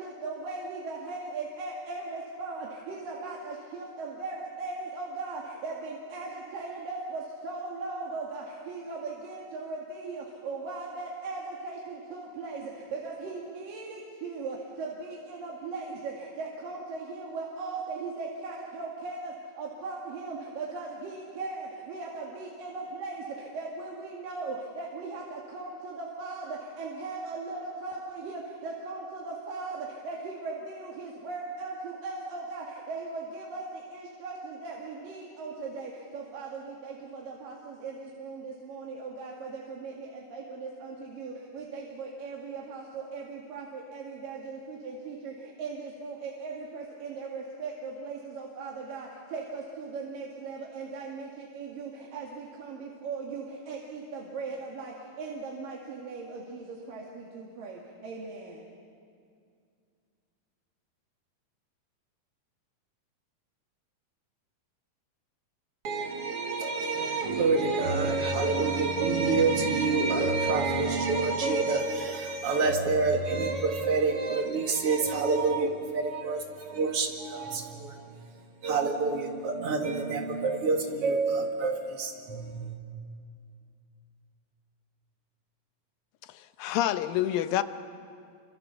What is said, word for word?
shift the way we behave and act and respond. He's about to shift the very things, oh God, that have been agitating us for so long, oh God. He's going to begin to reveal oh, why that agitation took place, because he needed you to be in a place that comes to him with all that he said, cast your cares upon him because he cares. We have to be in a place that when we know that we have to come to the Father and have a little time for him to come to the Father, that he revealed his word unto us, oh God, that he will give us the instructions that we need on today. So Father, we thank you for the apostles in this room this morning, oh God, for their commitment and faithfulness unto you. We thank you for every apostle, every prophet, every evangelist, preacher, and teacher in this room, and every person in their respective places, oh Father God. Take us to the next level and dimension in you as we come before you and eat the bread of life. In the mighty name of Jesus Christ, we do pray. Amen. Glory to God. Hallelujah. We yield to you, uh, Prophetess Georgina. Unless there are any prophetic releases, hallelujah, prophetic words before she comes forward. Hallelujah. But other than that, we're going to yield to you, uh, Prophetess. Hallelujah. God.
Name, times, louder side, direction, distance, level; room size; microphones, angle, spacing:
voice 1, 0.0-58.6, right 3 dB, 75° right, 3.9 m, -38 dB
voice 2, 65.8-77.9 78.6-82.8, right 4 dB, 45° right, 2.6 m, -27 dB
voice 3, 86.3-87.6, left 12 dB, 85° left, 2.6 m, -27 dB
28.5 x 25.5 x 7.0 m
omnidirectional pair, 4.0 m